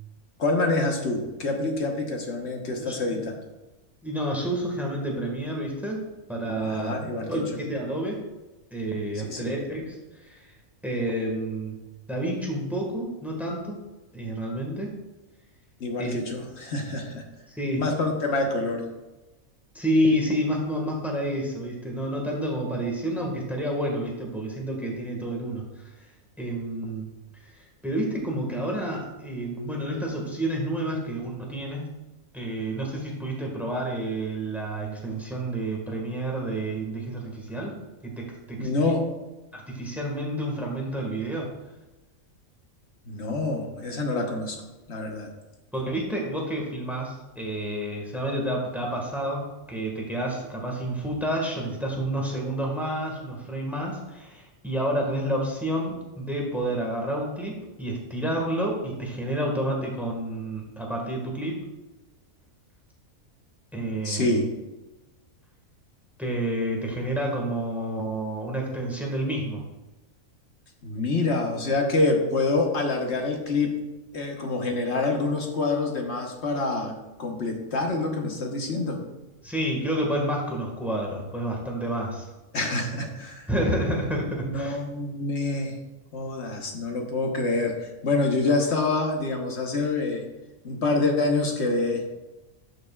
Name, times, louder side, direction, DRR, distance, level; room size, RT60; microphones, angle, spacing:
voice 1, 0.4-3.4 6.6-7.3 9.3-9.6 15.8-17.2 17.8-18.9 38.6-39.1 43.0-44.6 44.9-45.3 64.0-64.4 70.8-73.8 74.1-76.9 77.2-79.0 82.5-83.5 84.4-85.7 86.1-90.2 90.6-92.1, left 3 dB, 50° left, 2 dB, 1.4 m, -26 dB
voice 2, 4.0-6.0 6.3-7.0 7.3-8.2 8.7-10.4 10.8-11.8 12.1-13.8 14.1-14.9 16.0-16.1 17.5-17.9 19.7-25.7 26.4-27.1 27.5-31.9 32.3-37.7 38.0-38.9 39.5-41.5 45.7-61.6 63.7-64.4 66.2-69.6 79.4-82.3 83.5-84.8, right 1 dB, ahead, -1 dB, 1.6 m, -29 dB
12.0 x 6.3 x 2.4 m, 1.1 s
omnidirectional pair, 1.5 m